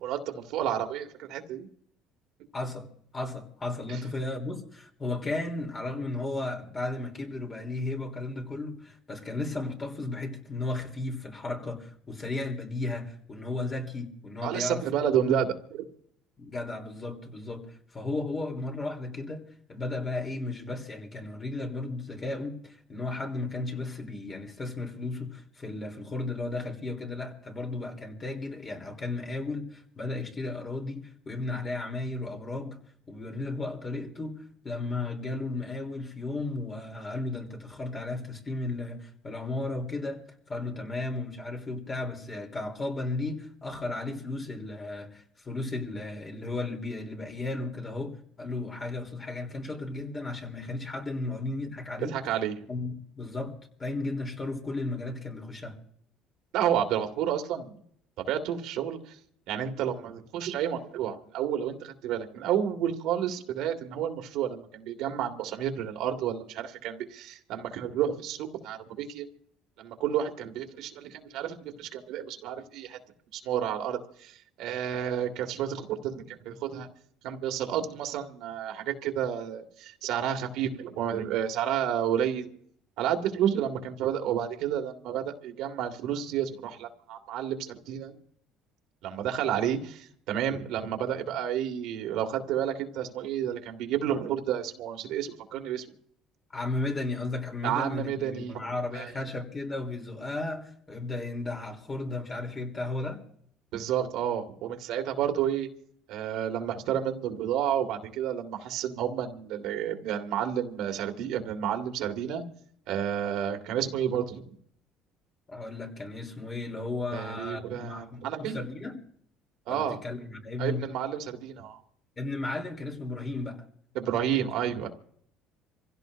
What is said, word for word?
ونط من فوق العربيه، فاكر الحته دي؟ حصل حصل حصل انت في الآخر- بص، هو كان على الرغم ان هو بعد ما كبر وبقى ليه هيبه والكلام ده كله، بس كان لسه محتفظ بحته ان هو خفيف في الحركه وسريع البديهه وان هو ذكي وان هو اه لسه ابن بيعرف. بلد ومدقدق. جدع، بالظبط بالظبط. فهو هو مره واحده كده بدأ بقى ايه، مش بس يعني كان يوري لك برضه ذكائه، ان هو حد ما كانش بس بي يعني استثمر فلوسه في ال- في الخرد اللي هو دخل فيه وكده، لا ده برضه بقى كان تاجر يعني، او كان مقاول. بدأ يشتري اراضي ويبني عليها عماير وابراج. وبيوري لك بقى طريقته لما جاله المقاول في يوم وقال له ده انت اتأخرت عليا في تسليم ال- العمارة وكده، فقال له تمام ومش عارف ايه وبتاع، بس كعقابا ليه اخر عليه فلوس فلوس ال- اللي هو اللي, بي... اللي باقياله كده اهو. قال له حاجه قصاد حاجه يعني، كان شاطر جدا عشان ما يخليش حد من المقاولين يضحك عليه. تضحك عليه. بالظبط، باين جدا شطاره في كل المجالات اللي كان بيخشها. لا هو عبد الغفور اصلا طبيعته في الشغل، يعني انت لما تخش اي مشروع من اول، لو انت خدت بالك من اول خالص بدايه ان هو المشروع لما كان بيجمع المسامير من الارض ولا مش عارف كان بي... لما كان بيروح في السوق بتاع روبابيكيا، لما كل واحد كان بيفرش، ده اللي كان مش عارف اللي بيفرش كان بيلاقي بس مش عارف ايه حته مسمار على الارض. آه كانت شويه الخردات اللي كان بياخدها، كان بيسقط له مثلا آه حاجات كده سعرها خفيف، آه سعرها قليل على قد فلوسه لما كان بدأ. وبعد كده لما بدأ يجمع الفلوس دي راح لما معلم سردينة لما دخل عليه، تمام. لما بدأ يبقى ايه، لو خدت بالك انت اسمه ايه ده اللي كان بيجيب له الخور ده، اسمه نسيت اسمه، فكرني باسمه. عم مدني قصدك، عم مدني عم اللي كان بيبقى مدني. معاه عربيه خشب كده ويزقها ويبدا ينده على الخرده مش عارف ايه بتاع هو ده. بالظبط اه. ومن ساعتها برضو ايه، آه لما اشترى منه البضاعة، وبعد كده لما حس ان هم من من المعلم سردي من المعلم سردينة، آه كان اسمه ايه برضو، اقول لك كان اسمه ايه اللي هو تقريبا محمود حنفي. سردينه، ولا اه بتتكلم على ابن ابنه؟ المعلم سردينة اه. ابن المعلم كان اسمه ابراهيم بقى، لو ابراهيم تفتكر. ايوه.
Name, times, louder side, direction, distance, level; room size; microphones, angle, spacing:
voice 1, 0.0-1.7 3.9-4.0 14.4-15.5 52.0-52.5 56.5-57.7 58.3-59.2 59.5-69.3 69.8-73.0 73.3-76.9 77.2-82.5 83.0-88.2 89.0-95.9 97.6-98.7 98.9-99.1 103.7-105.7 106.1-112.4 112.9-114.5 117.1-118.6 119.7-120.0 120.6-121.8 123.9-124.9, right 9 dB, 75° right, 2.0 m, -30 dB
voice 2, 2.5-2.9 3.1-14.8 15.2-15.4 16.4-32.8 33.1-40.2 40.5-52.2 52.7-55.8 96.5-103.2 115.5-119.1 119.7-120.9 122.2-123.6 124.3-124.4, left 2 dB, 25° left, 3.3 m, -34 dB
26.5 x 16.5 x 2.6 m
cardioid pair, 110°, 0 cm